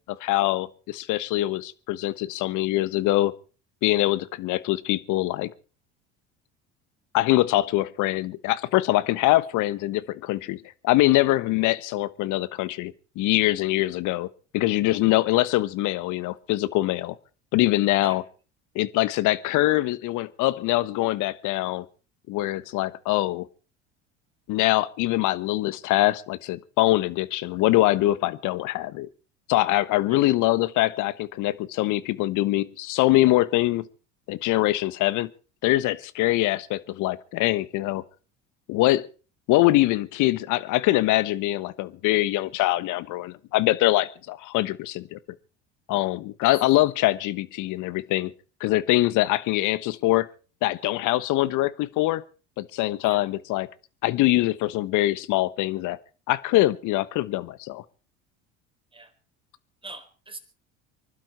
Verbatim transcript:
of how, especially it was presented so many years ago, being able to connect with people, like I can go talk to a friend. I- First off, I can have friends in different countries. I may never have met someone from another country years and years ago because you just know, unless it was mail, you know, physical mail. But even now, it like I said, that curve is- it went up, now it's going back down, where it's like, oh, now even my littlest task, like I said, phone addiction. What do I do if I don't have it? So I, I really love the fact that I can connect with so many people and do me so many more things that generations haven't. There's that scary aspect of like, dang, you know, what what would even kids? I, I couldn't imagine being like a very young child now growing up. I bet their life is a hundred percent different. Um, I, I love Chat G P T and everything because they're things that I can get answers for that I don't have someone directly for. But at the same time, it's like I do use it for some very small things that I could have, you know, I could have done myself. Yeah. No, this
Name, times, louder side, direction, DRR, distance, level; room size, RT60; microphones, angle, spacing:
voice 1, 0.2-3.3 3.8-5.5 7.1-14.3 14.5-17.1 17.5-18.2 18.7-21.8 22.3-23.5 24.5-29.1 29.5-33.9 34.3-35.3 35.6-38.0 38.7-39.1 39.5-45.2 45.9-48.3 48.6-50.3 50.6-52.2 52.6-53.7 54.0-56.0 56.3-57.8, left 17 dB, 60° left, 17 dB, 1.2 m, -23 dB
voice 2, 59.8-60.4, right 2 dB, 15° right, 8 dB, 4.1 m, -42 dB
25.0 x 12.0 x 4.3 m, 0.38 s
hypercardioid pair, 70°, 35 cm